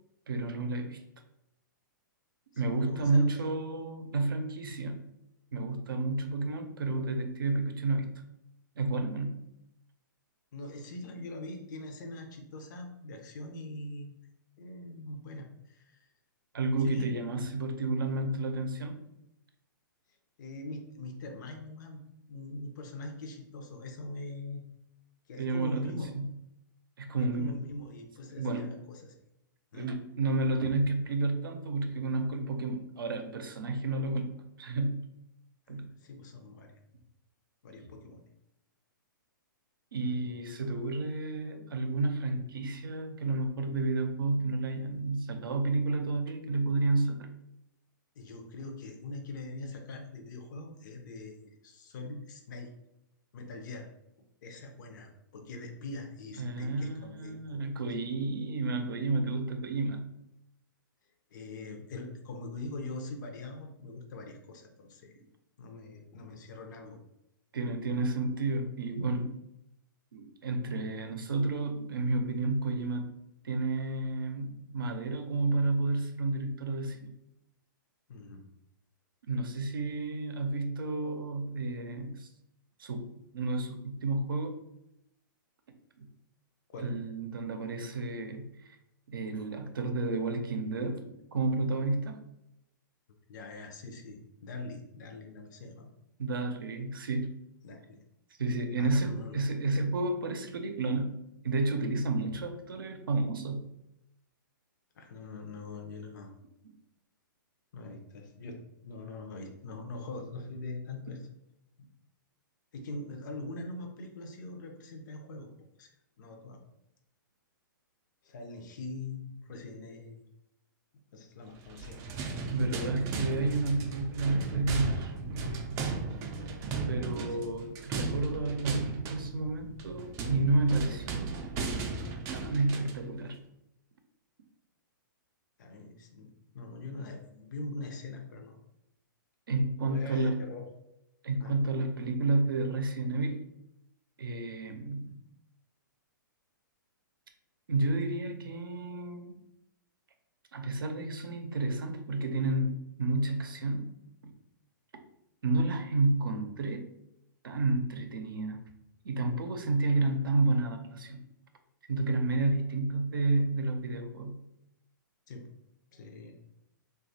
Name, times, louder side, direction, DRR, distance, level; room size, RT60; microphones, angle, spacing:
voice 1, 0.3-1.0 2.6-5.0 5.5-8.1 8.8-9.4 16.5-19.0 25.4-26.3 27.0-27.6 28.4-28.7 29.7-35.0 35.7-35.8 39.9-47.3 56.4-60.1 67.5-69.3 70.1-73.1 73.4-77.1 79.3-82.3 82.8-84.6 86.0-86.1 86.8-88.8 89.1-91.0 91.3-92.2 96.2-97.4 98.4-101.2 101.4-103.6 122.5-125.6 126.9-131.2 132.3-133.4 139.5-140.4 141.2-143.4 144.2-145.1 147.7-149.4 150.5-153.9 155.4-156.9 157.4-158.6 159.0-161.2 161.9-164.4, right 2 dB, 85° right, 6 dB, 0.5 m, -31 dB
voice 2, 2.5-3.5 4.7-4.8 10.5-14.1 14.6-16.1 16.8-17.1 20.4-22.0 22.3-24.6 25.3-26.1 27.2-29.2 29.7-29.9 35.7-36.7 37.6-38.2 40.0-40.2 48.1-52.7 53.3-53.9 54.4-57.7 61.3-65.2 65.6-67.0 78.1-78.4 86.7-86.9 93.3-95.9 97.6-98.0 98.8-99.4 105.0-106.4 107.7-111.2 112.7-115.5 115.8-115.9 116.2-116.6 118.2-120.2 121.1-122.0 127.3-127.5 135.6-138.6 139.8-140.7 141.4-141.6 165.3-165.5 165.9-166.4, left 2 dB, 60° left, 3 dB, 0.6 m, -42 dB
sound 1, 121.6-133.1, right 4 dB, 25° right, 0.3 m, -36 dB
2.9 x 2.3 x 2.7 m, 0.84 s
hypercardioid pair, 130°, 11 cm